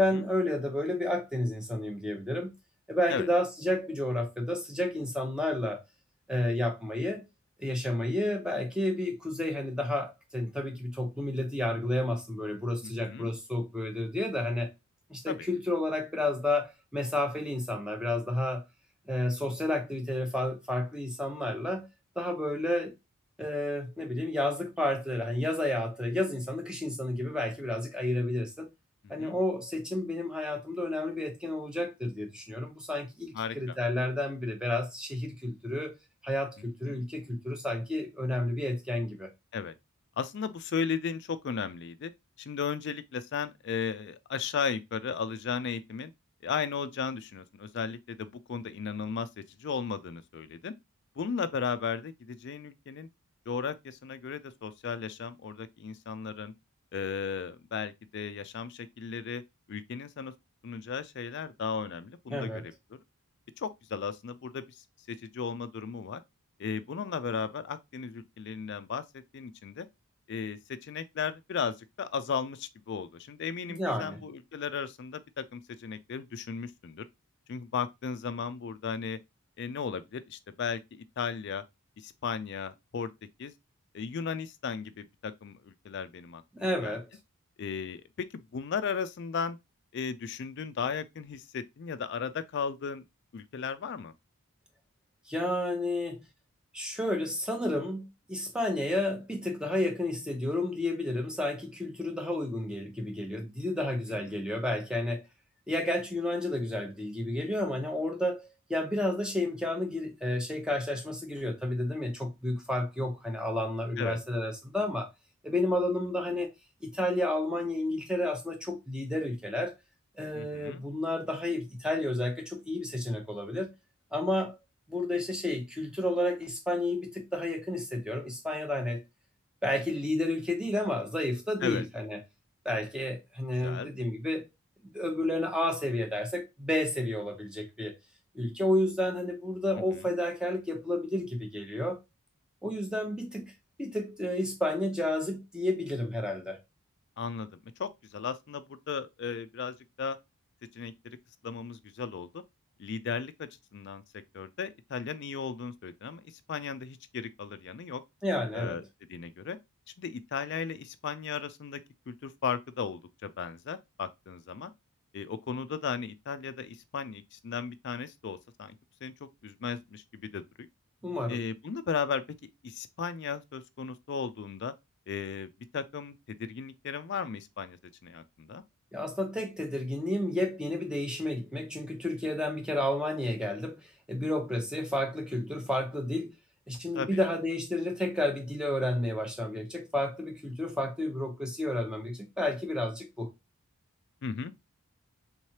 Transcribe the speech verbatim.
Ben öyle ya da böyle bir Akdeniz insanıyım diyebilirim. E, belki Evet. daha sıcak bir coğrafyada sıcak insanlarla, eee, yapmayı, yaşamayı belki bir kuzey, hani, daha hani, tabii ki bir toplum milleti yargılayamazsın böyle burası Hı sıcak, hı. burası soğuk böyledir diye de, hani, işte, Tabii. kültür olarak biraz daha mesafeli insanlar, biraz daha, eee, sosyal aktiviteleri fa farklı insanlarla daha böyle, eee, ne bileyim yazlık partileri, hani, yaz hayatı, yaz insanı, kış insanı gibi belki birazcık ayırabilirsin. Hı Hani, hı. o seçim benim hayatımda önemli bir etken olacaktır diye düşünüyorum. Bu sanki ilk Harika. kriterlerden biri. Biraz şehir kültürü, hayat Hı kültürü, hı. ülke kültürü sanki önemli bir etken gibi. Evet. Aslında bu söylediğin çok önemliydi. Şimdi öncelikle sen, eee, aşağı yukarı alacağın eğitimin, eee, aynı olacağını düşünüyorsun. Özellikle de bu konuda inanılmaz seçici olmadığını söyledin. Bununla beraber de gideceğin ülkenin coğrafyasına göre de sosyal yaşam, oradaki insanların, eee, belki de yaşam şekilleri, ülkenin sana sunacağı şeyler daha önemli. Bunu da Evet. görebiliyorum. E, çok güzel aslında burada bir s seçici olma durumu var. Eee, bununla beraber Akdeniz ülkelerinden bahsettiğin için de, eee, seçenekler birazcık da azalmış gibi oldu. Şimdi eminim ki sen Yani. bu ülkeler arasında birtakım seçenekleri düşünmüşsündür. Çünkü baktığın zaman burada, hani, eee, ne olabilir? İşte, belki İtalya, İspanya, Portekiz, eee, Yunanistan gibi birtakım ülkeler benim aklıma geldi. Evet. Eee, peki bunlar arasından, eee, düşündüğün, daha yakın hissettiğin ya da arada kaldığın ülkeler var mı? Yani, şöyle, sanırım İspanya'ya bir tık daha yakın hissediyorum diyebilirim. Sanki kültürü daha uygun gel gibi geliyor. Dili daha güzel geliyor. Belki, hani, ya gerçi Yunanca da güzel bir dil gibi geliyor ama, hani, orada ya biraz da şey imkânı gir eee, şey karşılaşması giriyor. Tabii dedim ya çok büyük fark yok, hani, alanla Evet. üniversiteler arasında ama, e, benim alanımda, hani, İtalya, Almanya, İngiltere aslında çok lider ülkeler. Hı Eee, hı. bunlar daha iyi İtalya özellikle çok iyi bir seçenek olabilir ama burada, işte, şey, kültür olarak İspanya'yı bir tık daha yakın hissediyorum. İspanya da, hani, belki lider ülke değil ama zayıf da Evet. değil. Hani, belki, hani, Güzel. dediğim gibi öbürlerine A seviye dersek B seviye olabilecek bir ülke. O yüzden, hani, burada Hı o hı. fedakârlık yapılabilir gibi geliyor. O yüzden bir tık bir tık, eee, İspanya cazip diyebilirim herhâlde. Anladım. E, çok güzel. Aslında burada, eee, birazcık daha seçenekleri kısıtlamamız güzel oldu. Liderlik açısından sektörde İtalya'nın iyi olduğunu söyledin ama İspanya'nın da hiç geri kalır yanı yok, Yani, eee, evet. dediğine göre. Şimdi İtalya ile İspanya arasındaki kültür farkı da oldukça benzer baktığın zaman. Eee, o konuda da, hani, İtalya ya da İspanya ikisinden bir tanesi de olsa sanki bu seni çok üzmezmiş gibi de duruyor. Umarım. Eee, bununla beraber peki İspanya söz konusu olduğunda, eee, birtakım tedirginliklerin var mı İspanya seçeneği hakkında? Ya, aslında tek tedirginliğim yepyeni bir değişime gitmek. Çünkü Türkiye'den bir kere Almanya'ya geldim. E, bürokrasi, farklı kültür, farklı dil. E, şimdi bir Tabii. daha değiştirince tekrar bir dili öğrenmeye başlamam gerekecek. Farklı bir kültürü, farklı bir bürokrasiyi öğrenmem gerekecek. Belki birazcık bu. Hı hı.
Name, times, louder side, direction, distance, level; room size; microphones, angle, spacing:
voice 1, 0.0-2.5 2.9-5.8 6.3-7.2 7.6-14.7 15.1-18.6 19.1-21.9 22.2-22.9 23.4-28.7 29.1-36.0 36.2-39.3 62.3-62.6 73.7-74.2 86.5-87.1 95.3-96.3 96.7-105.2 105.7-115.1 115.4-116.5 116.8-119.7 120.2-123.7 124.1-124.6 124.9-129.0 129.6-132.2 132.6-134.5 134.9-138.0 138.3-142.0 142.6-143.5 143.8-146.6 158.2-158.8 171.0-171.4 178.9-186.4 186.7-193.3, left 1 dB, 5° right, 0.7 m, -31 dB
voice 2, 29.0-29.4 33.3-33.8 36.9-37.0 39.5-39.7 40.2-42.1 42.4-46.1 46.4-49.3 49.6-50.7 51.2-53.1 53.5-56.5 56.9-59.4 59.7-60.3 60.6-62.7 63.6-64.8 65.1-66.2 66.6-69.0 69.3-69.9 70.3-77.0 77.5-79.2 79.6-81.6 82.0-83.1 83.4-83.5 83.9-87.0 87.6-89.6 89.9-93.0 93.3-94.1 114.0-114.2 120.3-120.8 131.6-131.8 133.6-133.9 139.9-140.2 147.2-147.5 147.8-150.2 150.7-151.2 151.4-152.4 152.8-154.0 154.3-156.2 156.5-158.0 158.5-158.8 159.1-159.6 160.0-161.8 162.1-164.7 165.1-168.7 169.0-169.1 169.4-170.7 171.3-172.2 172.6-174.7 175.1-177.8 178.0-178.6 187.0-187.2 194.2-194.6, left 6 dB, 50° left, 0.3 m, -35 dB
3.5 x 3.2 x 2.8 m
head